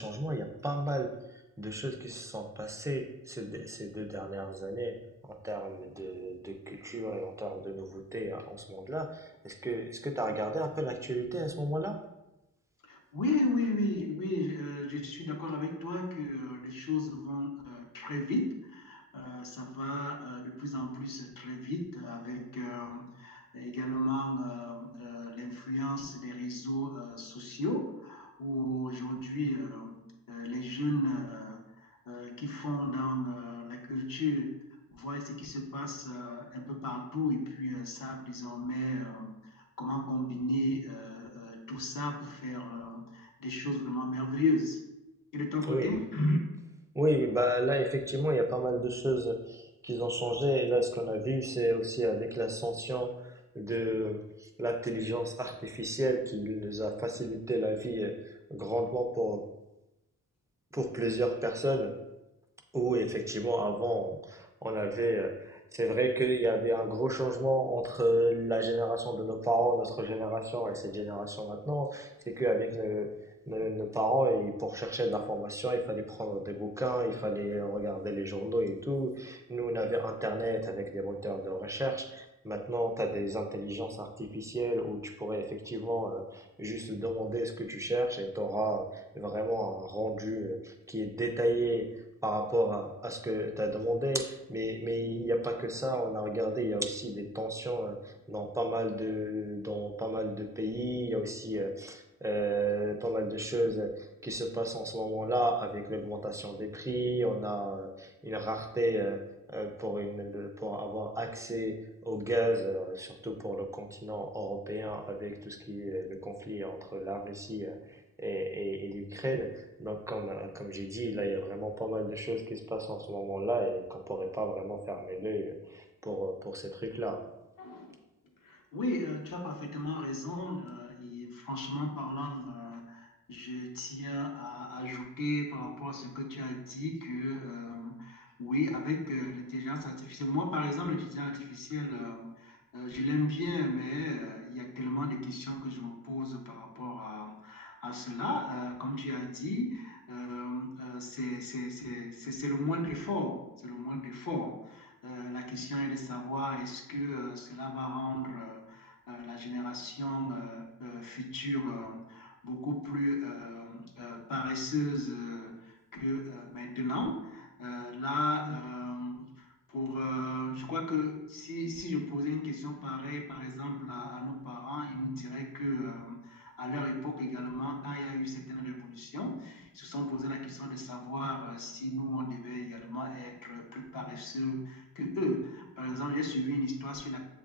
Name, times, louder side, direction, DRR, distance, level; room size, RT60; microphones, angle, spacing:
voice 1, 0.0-12.1 45.7-45.9 46.9-59.5 60.7-62.1 62.7-127.3, right 1 dB, 10° right, 4 dB, 0.3 m, -32 dB
voice 2, 12.9-34.6 34.9-44.8 45.3-46.4 127.6-128.0 128.4-187.2, left 1 dB, 70° left, 2 dB, 0.8 m, -35 dB
7.3 x 2.5 x 2.4 m, 0.94 s
wide cardioid pair, 135°, 34 cm